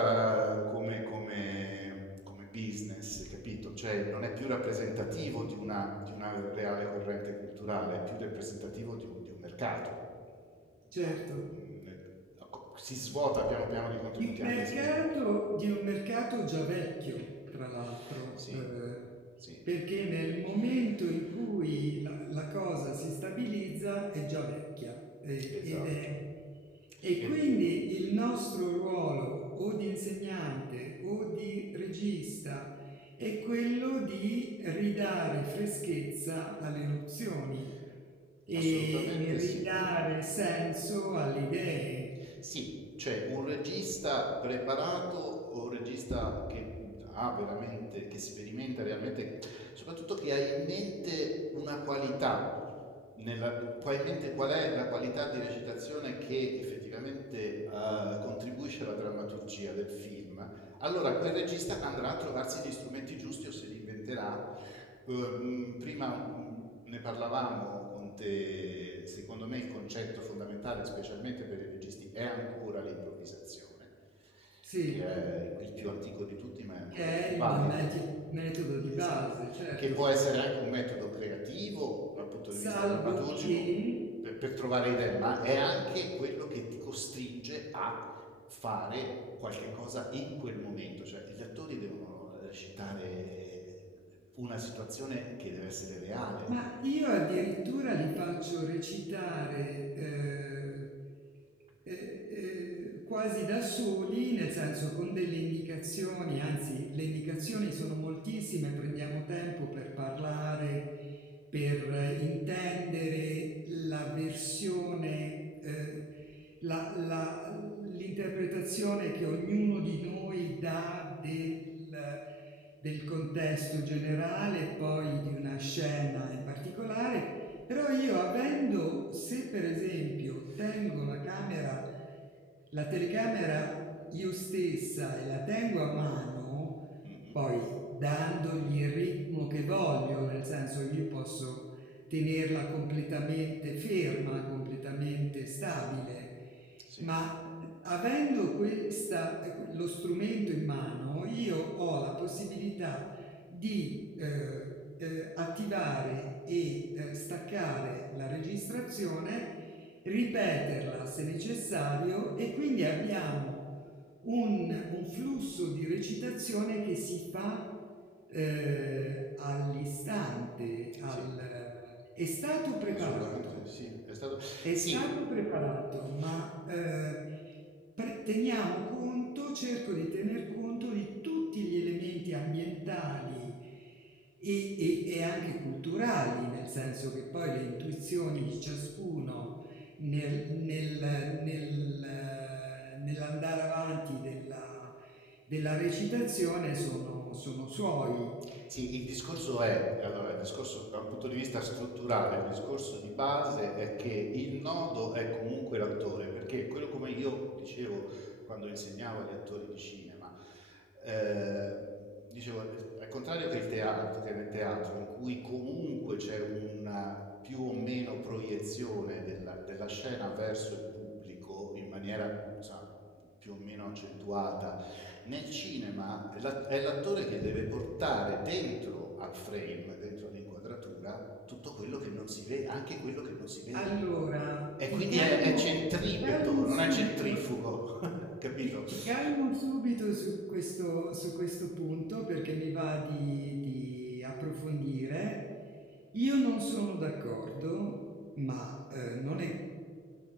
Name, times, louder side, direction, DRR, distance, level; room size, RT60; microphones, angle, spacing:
voice 1, 0.0-10.0 11.0-11.2 11.4-12.0 12.7-14.7 17.8-18.7 19.4-19.6 20.5-20.7 21.1-21.5 25.5-25.9 27.2-27.3 37.6-37.7 38.5-39.6 42.2-42.7 43.0-52.4 53.2-60.5 60.8-73.7 74.4-77.9 78.9-79.2 79.5-83.7 84.2-87.9 88.5-89.1 89.4-93.6 94.4-96.5 130.5-130.8 137.0-137.4 146.9-147.1 171.1-171.3 172.9-175.1 176.1-176.4 198.5-211.8 212.3-217.2 217.4-222.3 222.6-222.8 223.4-231.2 231.5-234.0 234.8-238.0 238.4-239.3, equal, 35° right, 1 dB, 1.8 m, -37 dB
voice 2, 10.9-11.4 14.2-19.1 19.7-26.2 27.0-37.7 38.5-42.1 74.6-75.0 76.9-78.0 78.3-80.0 82.5-84.0 96.5-100.9 101.9-115.4 115.6-132.1 132.7-133.7 134.1-136.7 137.3-163.6 164.2-167.6 168.3-173.6 174.6-177.6 178.0-198.8 233.7-235.6 236.2-237.4 238.6-245.4 246.1-248.0 248.4-249.5, right 2 dB, 55° right, 2 dB, 0.9 m, -35 dB
18.0 x 8.6 x 3.5 m, 2.1 s
head